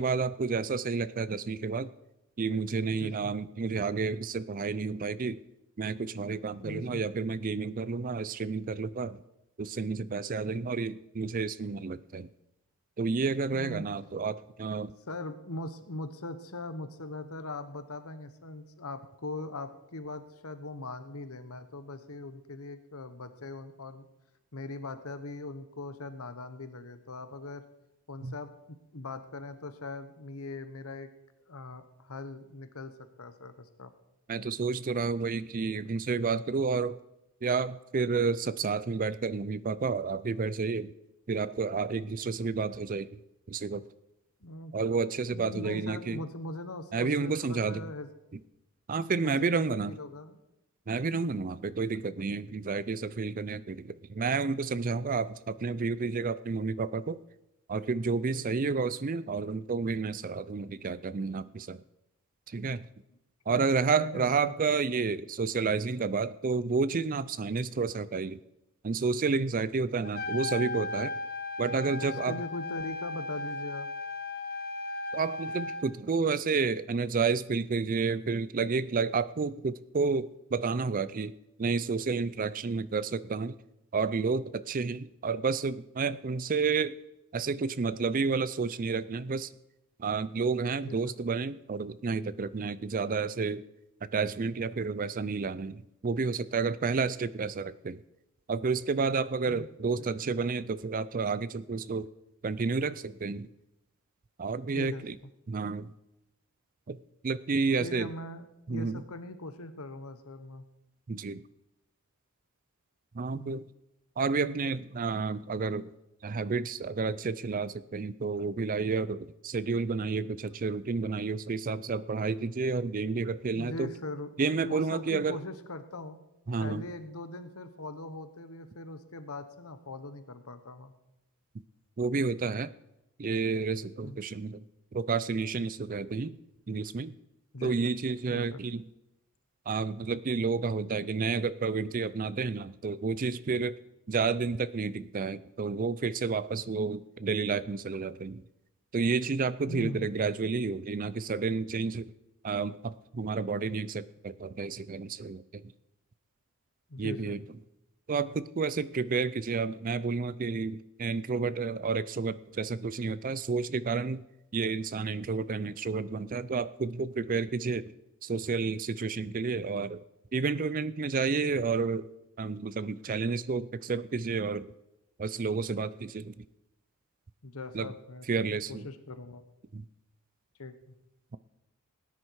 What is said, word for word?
बाद आपको जैसा सही लगता है दसवीं के बाद कि मुझे नहीं आ, मुझे आगे इससे पढ़ाई नहीं हो पाएगी, मैं कुछ और ही काम कर लूँगा या फिर मैं गेमिंग कर लूँगा, स्ट्रीमिंग कर लूँगा, उससे मुझे पैसे आ जाएंगे और ये मुझे इसमें मन लगता है। तो ये अगर रहेगा ना तो आप आ, सर मुझ मुझसे अच्छा मुझसे बेहतर आप बता पाएंगे सर, आपको आपकी बात शायद वो मान भी ले, मैं तो बस ये उनके लिए एक बच्चे उन और मेरी बातें अभी उनको शायद नादान भी लगे, तो आप अगर उनसे आप बात करें तो शायद ये मेरा एक अ, हल निकल सकता है सर इसका। मैं तो सोच तो रहा हूँ भाई कि उनसे भी बात करूँ, और या फिर सब साथ में बैठकर मम्मी पापा और आप भी बैठ जाइए, फिर आपको आ, एक दूसरे से भी बात हो जाएगी उसी वक्त, हम्म, और वो अच्छे से बात हो नहीं जाएगी ना सर, कि मुझे मुझे ना उस, मैं भी उससे उनको थोड़ा समझा सा दूँ। हाँ फिर मैं भी रहूँगा ना, फील होगा। मैं भी रहूँगा ना वहाँ पे, कोई दिक्कत नहीं है, एंग्जाइटी सब फील करने का कोई दिक्कत नहीं, मैं उनको समझाऊंगा, आप अपने व्यू दीजिएगा अपने मम्मी पापा को, और फिर जो भी सही होगा उसमें, और उनको भी मैं सलाह दूंगा कि क्या करना है आपके साथ। ठीक है। और अगर रहा रहा आपका ये सोशलाइजिंग का बात, तो वो चीज़ ना आप साइनेस थोड़ा सा हटाइए, एंड सोशल एंग्जाइटी होता है ना, तो वो सभी को होता है, बट अगर जब उसके आप लिए कोई तरीका बता दीजिए आप। तो आप मतलब खुद को ऐसे एनर्जाइज फील कीजिए, फिर लगे लग, आपको खुद को बताना होगा कि नहीं, सोशल इंटरेक्शन में कर सकता हूँ और लोग अच्छे हैं, और बस मैं उनसे ऐसे कुछ मतलबी वाला सोच नहीं रखना है, बस आ, लोग हैं, दोस्त बने, और उतना ही तक रखना है कि ज़्यादा ऐसे अटैचमेंट या फिर वैसा नहीं लाना है। वो भी हो सकता है अगर पहला स्टेप ऐसा रखते हैं, और फिर उसके बाद आप अगर दोस्त अच्छे बने तो फिर आप थोड़ा आगे चल के उसको कंटिन्यू रख सकते हैं। और भी है ठीक है कि सर। हाँ, मतलब कि ठीक ऐसे। है, मैं ये हम्म, सब करने की कोशिश करूँगा सर मैं। जी। हाँ फिर और भी अपने आ, अगर हैबिट्स अगर अच्छे अच्छे ला सकते हैं तो वो भी लाइए, और शेड्यूल बनाइए, कुछ अच्छे रूटीन बनाइए, उसके हिसाब से आप पढ़ाई कीजिए, और गेम भी अगर खेलना है जी तो सर, गेम मैं वो बोलूँगा सब कि भी अगर। कोशिश करता हूँ। हाँ हाँ। पहले एक दो दिन फिर फॉलो होते हुए फिर उसके बाद से ना फॉलो नहीं कर पाता मैं। वो भी होता है, ये रेसिप्रोकेशन प्रोकास्टिनेशन इसको कहते हैं इंग्लिश में। तो जी ये सर। चीज़ जी है सर। कि आप मतलब कि लोगों का होता है कि नए अगर प्रवृत्ति अपनाते हैं ना, तो वो चीज़ फिर ज़्यादा दिन तक नहीं टिकता है, तो वो फिर से वापस वो डेली लाइफ में चले जाते हैं। तो ये चीज़ आपको धीरे धीरे हम्म, ग्रेजुअली होगी, ना कि सडन चेंज अब हमारा बॉडी नहीं एक्सेप्ट कर पाता है, इसी कारण से होता है। ये जी भी है। सर। तो आप खुद को ऐसे प्रिपेयर कीजिए। आप मैं बोलूँगा कि इंट्रोवर्ट और एक्सट्रोवर्ट जैसा कुछ नहीं होता है, सोच के कारण ये इंसान इंट्रोवर्ट एंड एक्सट्रोवर्ट बनता है। तो आप खुद को प्रिपेयर कीजिए सोशल सिचुएशन के लिए, और इवेंट इवेंट में जाइए, और अम, मतलब चैलेंजेस को एक्सेप्ट कीजिए, और बस लोगों से बात कीजिए, जैसा मतलब आपने फियरलेस। कोशिश करूँगा। ठीक है।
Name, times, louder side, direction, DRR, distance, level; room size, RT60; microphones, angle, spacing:
voice 1, 0.0-1.9 2.4-5.4 5.8-9.2 9.6-12.3 13.0-14.9 28.2-28.3 34.3-37.0 37.4-40.9 41.3-43.1 43.5-43.9 44.7-46.2 46.9-47.9 48.9-50.0 50.9-57.2 57.7-61.8 62.5-62.9 63.5-68.4 68.8-71.1 71.6-72.4 75.1-81.3 81.6-83.6 83.9-87.0 87.3-89.5 90.0-93.6 94.0-98.0 98.5-102.1 102.4-103.5 104.4-105.2 105.5-105.9 106.9-107.0 107.2-108.1 108.7-109.0 111.1-111.4 113.1-113.6 114.2-115.9 116.2-123.9 124.4-125.4 126.5-126.8 132.0-132.7 133.2-134.6 134.9-136.4 136.7-137.1 137.6-138.8 139.7-143.8 144.1-148.4 148.9-152.1 152.4-155.6 157.0-157.4 158.1-164.2 164.5-167.9 168.2-170.0 170.3-172.1 172.4-174.7 175.2-176.3 177.7-177.9 178.3-178.9 179.7-179.8, right 4 dB, 40° right, 17 dB, 0.4 m, -30 dB
voice 2, 2.9-3.3 6.6-7.0 13.5-13.8 15.1-24.1 24.5-27.6 28.1-28.5 28.9-31.1 31.5-33.9 44.4-44.7 45.2-48.1 49.2-50.4 58.3-58.7 63.5-63.7 64.0-64.5 67.5-67.7 72.0-73.9 90.8-91.2 99.5-99.7 100.0-100.2 104.7-105.1 107.8-110.6 113.3-113.6 123.5-124.3 124.6-126.2 126.6-130.9 134.0-134.2 137.5-137.9 138.3-138.6 149.7-150.1 156.9-157.4 171.4-171.5 177.4-179.4 180.6-180.9, left 2 dB, 75° left, 10 dB, 1.2 m, -41 dB
Trumpet, 70.0-75.8, left 3 dB, 45° left, 1.1 m, -36 dB
17.5 x 9.8 x 4.7 m, 0.89 s
head